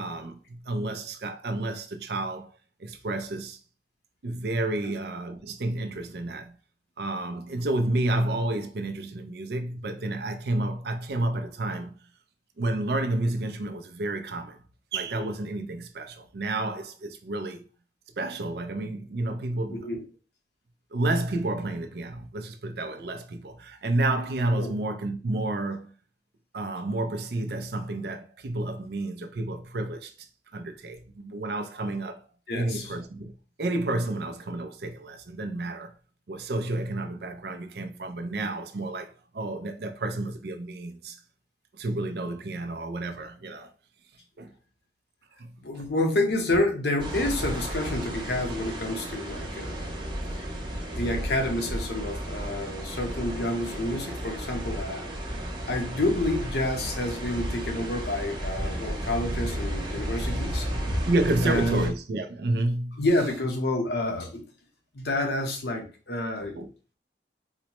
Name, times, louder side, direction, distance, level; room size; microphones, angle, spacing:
voice 1, 0.0-2.5 2.8-3.6 4.2-6.5 7.0-11.9 12.6-14.6 14.9-17.6 18.2-19.9 20.9-25.9 26.5-30.3 30.5-32.2 32.5-33.3 33.6-35.9 36.3-41.2 41.7-43.7 44.4-44.5 45.4-45.9 61.1-63.0 66.6-66.7, right 2 dB, 65° right, 0.5 m, -30 dB
voice 2, 19.7-20.0 24.6-24.7 32.5-32.9 45.6-50.0 50.3-50.4 50.9-55.1 55.7-60.7 61.4-61.8 63.0-64.4 64.9-66.5, left 1 dB, 65° left, 0.8 m, -29 dB
sound 1, 47.0-61.9, equal, 25° right, 0.7 m, -33 dB
4.1 x 2.1 x 2.9 m
head